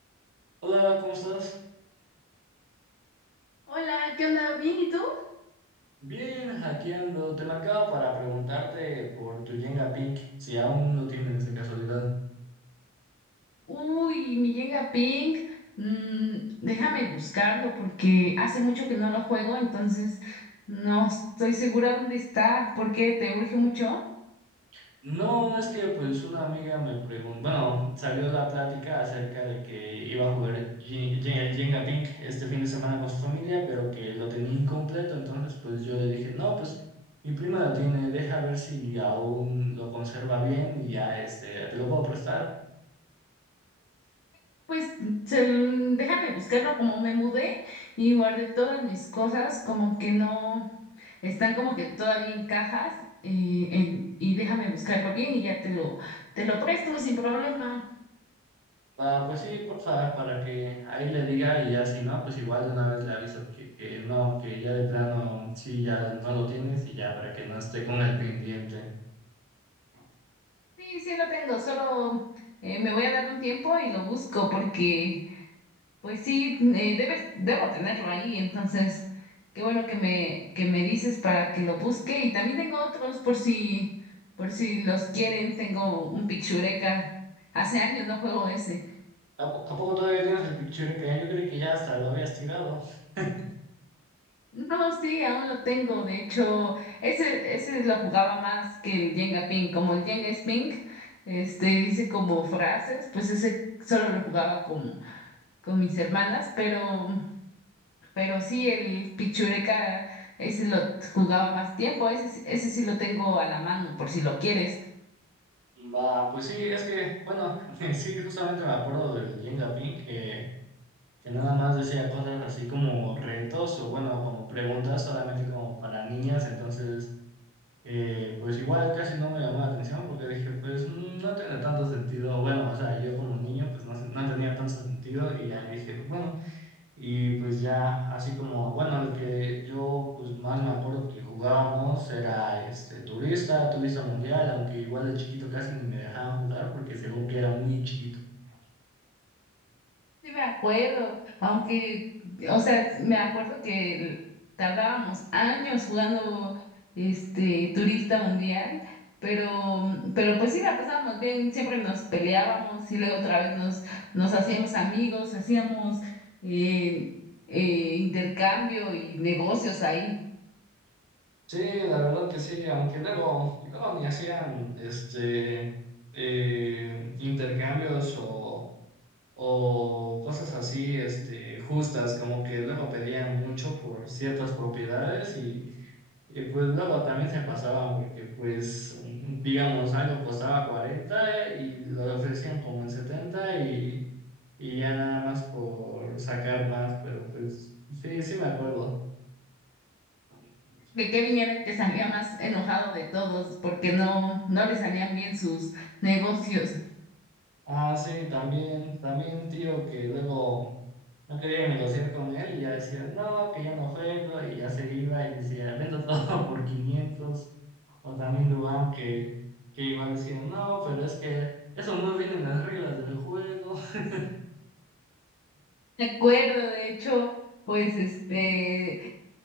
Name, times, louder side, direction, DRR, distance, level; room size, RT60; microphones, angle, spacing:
voice 1, 0.6-1.5 6.0-12.1 24.7-36.7 37.2-42.5 59.0-68.9 69.9-70.0 89.4-93.3 115.8-120.4 121.2-127.1 127.8-136.7 137.0-148.1 171.5-175.7 176.1-178.6 179.4-185.9 186.3-194.0 194.6-198.9 200.3-200.4 207.7-210.7 211.3-217.4 218.0-219.3 219.7-224.3, equal, 80° right, -2 dB, 0.8 m, -30 dB
voice 2, 3.7-5.1 13.7-24.0 44.7-50.7 51.0-52.9 53.2-57.8 70.8-72.2 72.6-75.4 76.0-79.3 79.5-83.9 84.4-87.1 87.5-88.8 94.5-103.6 103.9-105.3 105.6-107.2 108.2-114.7 150.2-154.1 154.6-156.6 157.0-159.0 159.2-166.1 166.4-167.1 167.5-170.2 200.9-206.8 226.0-227.3 227.7-229.1, left 2 dB, 60° left, -3 dB, 0.3 m, -27 dB
2.9 x 2.4 x 2.3 m, 0.82 s
head